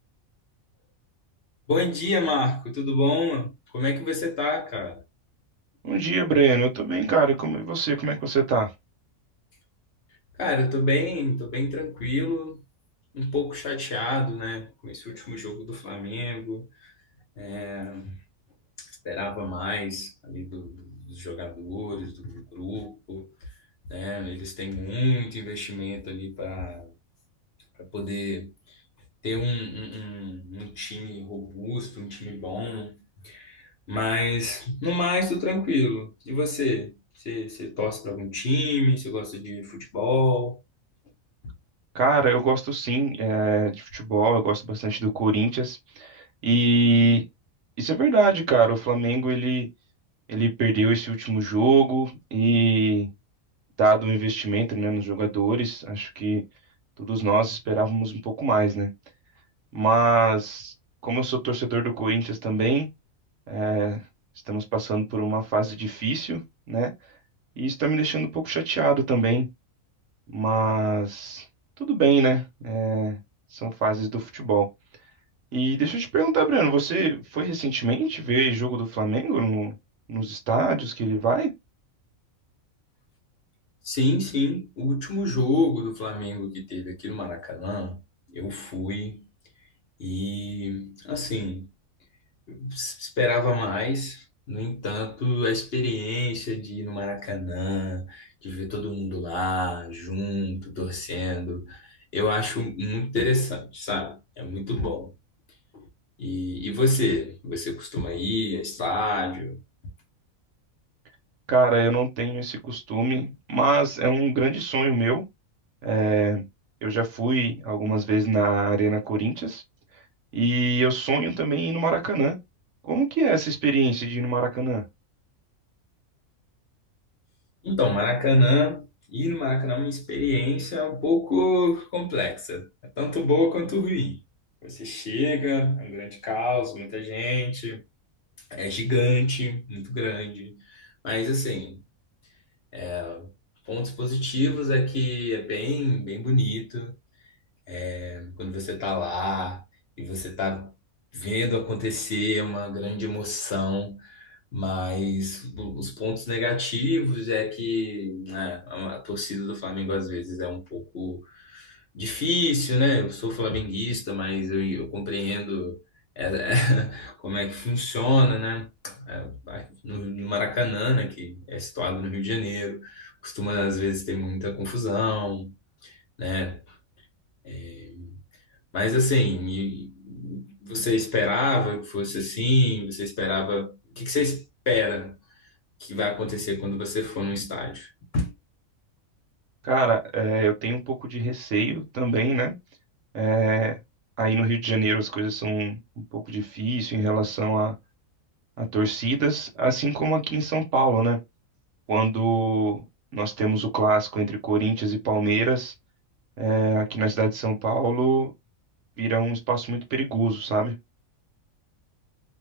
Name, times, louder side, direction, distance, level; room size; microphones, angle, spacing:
voice 1, 1.7-5.0 10.4-12.6 13.1-16.9 17.4-18.2 18.8-23.3 23.9-26.9 27.8-28.5 29.2-32.9 33.2-37.0 37.2-40.6 83.8-88.0 88.3-89.3 90.0-91.7 92.5-105.1 105.7-105.8 106.2-109.6 127.6-132.7 133.0-134.2 134.6-137.8 138.5-141.7 142.7-143.3 143.7-146.9 147.7-149.6 150.0-150.7 151.1-165.8 166.2-175.5 175.8-176.7 177.4-178.1 178.7-185.2 185.8-188.3, left 2 dB, 55° left, 0.9 m, -27 dB
voice 2, 5.8-8.7 41.9-47.2 47.8-49.7 50.3-53.1 53.8-56.4 57.0-58.9 59.7-60.7 61.0-62.9 63.5-64.0 64.5-66.4 66.7-66.9 67.6-69.5 70.3-71.4 71.8-73.2 73.5-74.7 75.5-79.7 80.1-81.5 111.5-115.2 115.8-116.4 116.8-119.6 120.3-122.4 122.8-124.8 189.6-192.5 193.1-193.8 194.2-195.8 196.1-197.7 198.6-201.2 201.9-202.8 203.1-205.7 206.4-208.3 209.0-210.7, right 3 dB, 65° right, 1.0 m, -24 dB
2.6 x 2.1 x 3.1 m
omnidirectional pair, 1.4 m